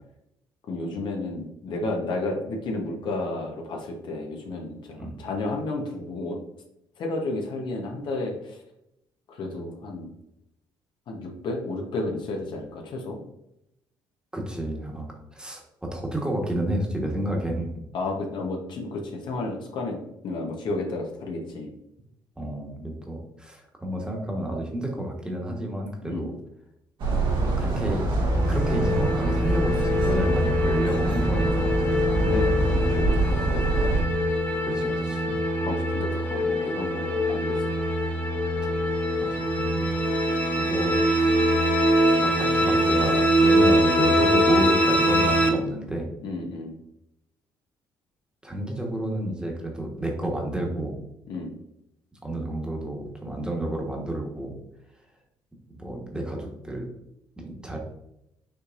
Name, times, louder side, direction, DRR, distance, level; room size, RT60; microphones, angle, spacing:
voice 1, 0.7-6.4 7.0-8.6 9.3-10.1 11.1-13.2 17.9-21.7 26.0-26.3 32.3-34.0 35.6-37.8 46.2-46.8 51.3-51.6, left 2 dB, 65° left, 1 dB, 1.0 m, -32 dB
voice 2, 5.0-5.3 14.3-15.1 15.3-15.6 15.9-17.7 22.4-26.3 27.6-28.0 28.5-32.1 34.7-35.2 39.2-39.8 40.6-41.4 42.2-46.1 48.4-50.9 52.2-54.5 55.7-56.9 57.4-57.8, right 1 dB, 10° right, 0 dB, 1.3 m, -31 dB
sound 1, 27.0-34.0, right 2 dB, 70° right, 1.5 m, -25 dB
sound 2, 28.1-45.5, equal, 20° left, 1.3 m, -23 dB
5.7 x 3.3 x 2.6 m, 0.82 s
supercardioid pair, 75°, 8 cm